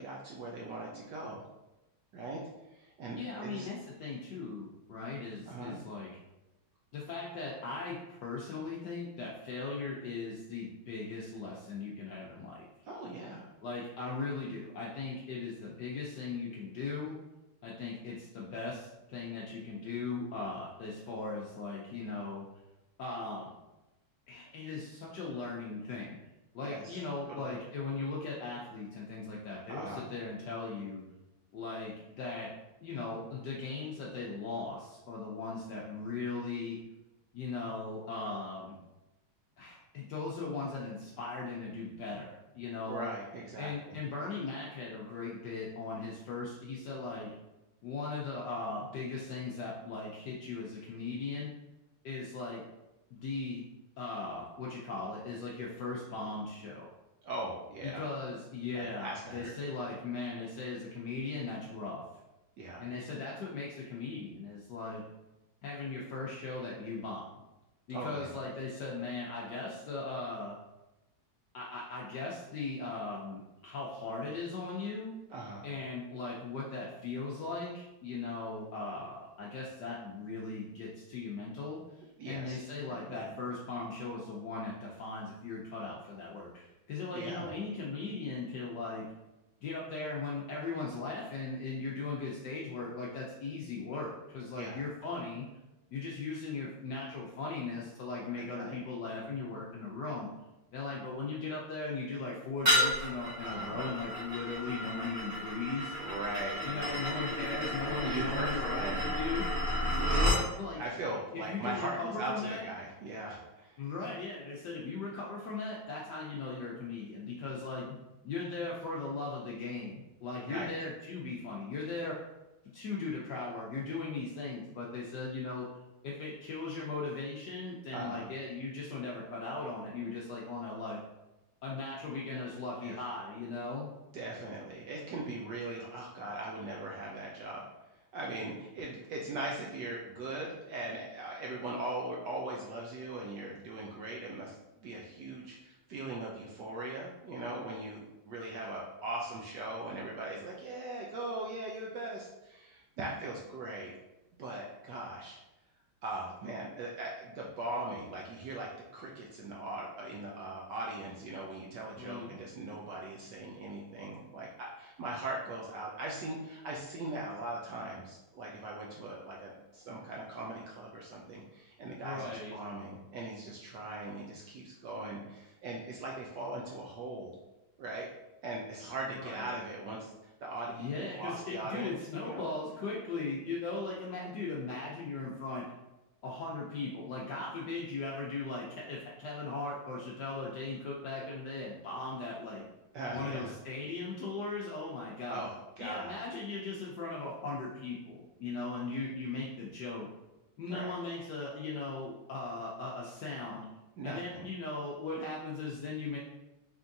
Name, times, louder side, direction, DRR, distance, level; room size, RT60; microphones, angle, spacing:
voice 1, 0.0-1.4 2.1-2.4 2.7-3.7 5.5-5.8 12.9-13.5 26.6-27.0 27.3-27.6 29.7-30.1 42.9-44.0 57.2-58.0 58.7-59.5 62.6-62.8 67.9-68.3 75.3-75.6 82.2-82.6 82.9-83.3 87.1-87.5 94.6-94.8 98.5-98.8 103.4-103.8 106.0-107.0 108.0-109.0 109.9-110.4 110.8-113.8 120.5-120.7 127.9-128.3 132.8-133.0 134.1-137.6 138.1-144.6 144.8-153.9 154.4-155.4 156.0-177.4 177.8-178.1 178.4-181.9 182.2-182.5 192.9-193.5 195.3-196.2 200.7-200.9 204.0-204.5, right 2 dB, 75° right, -2 dB, 1.0 m, -40 dB
voice 2, 3.1-6.1 6.9-12.6 13.6-17.1 17.6-22.4 23.0-23.5 24.3-26.2 26.5-31.0 31.5-32.5 32.8-36.8 37.3-38.8 39.6-43.1 43.6-47.3 47.8-51.5 52.0-52.6 53.1-53.7 54.0-56.9 57.8-62.0 62.8-65.0 65.6-67.2 67.9-70.6 71.5-75.1 75.6-89.1 89.6-95.5 95.9-100.3 100.7-105.9 106.6-109.5 110.1-110.8 111.3-112.6 113.8-118.0 118.2-122.2 122.7-125.7 126.0-131.0 131.6-133.9 162.0-162.4 172.0-172.5 179.1-179.6 180.7-185.7 186.2-192.6 193.1-195.4 195.8-200.1 200.6-203.7 204.0-206.2, left 4 dB, 75° left, -3 dB, 1.0 m, -38 dB
sound 1, 102.6-110.4, equal, 35° right, 1.3 m, -32 dB
4.3 x 3.6 x 2.6 m, 0.97 s
omnidirectional pair, 2.4 m